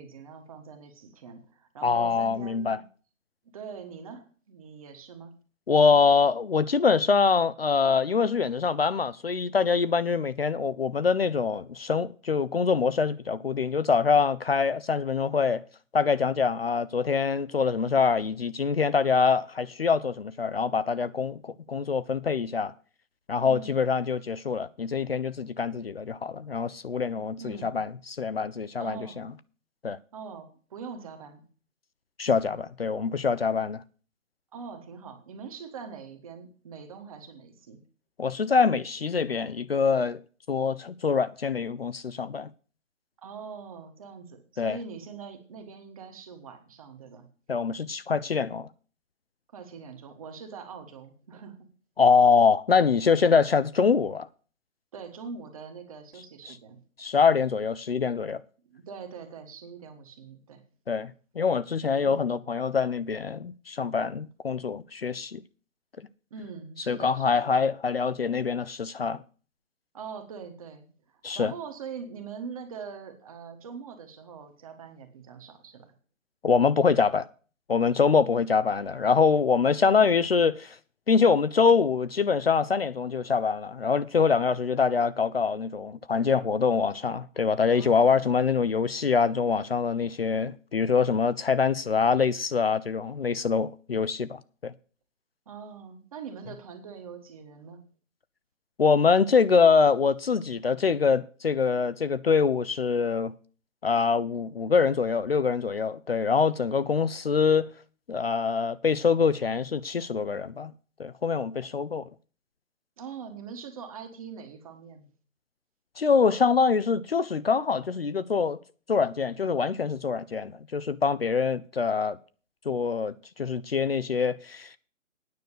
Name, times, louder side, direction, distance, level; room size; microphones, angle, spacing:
voice 1, 0.0-2.8 3.5-5.4 23.4-23.9 27.4-27.8 28.8-29.3 30.1-31.5 34.5-37.8 43.2-47.3 49.5-51.7 54.9-56.8 58.6-60.6 62.0-62.3 66.3-67.6 69.9-70.9 71.3-75.9 87.7-88.5 95.5-97.9 113.0-115.1, right 6 dB, 25° right, 1.4 m, -43 dB
voice 2, 1.8-2.8 5.7-15.6 15.9-22.7 23.3-29.3 29.8-30.0 32.2-33.8 38.2-40.2 40.5-42.5 44.6-44.8 47.5-48.7 52.0-54.3 57.0-58.4 60.9-65.4 66.9-69.2 71.2-71.5 76.4-77.3 77.7-80.8 81.1-94.7 98.8-103.3 103.8-107.7 108.1-110.7 111.0-112.1 116.0-118.6 118.9-122.2 122.7-124.8, left 5 dB, 50° left, 0.5 m, -24 dB
9.5 x 6.4 x 8.2 m
figure-of-eight pair, 150°, 40 cm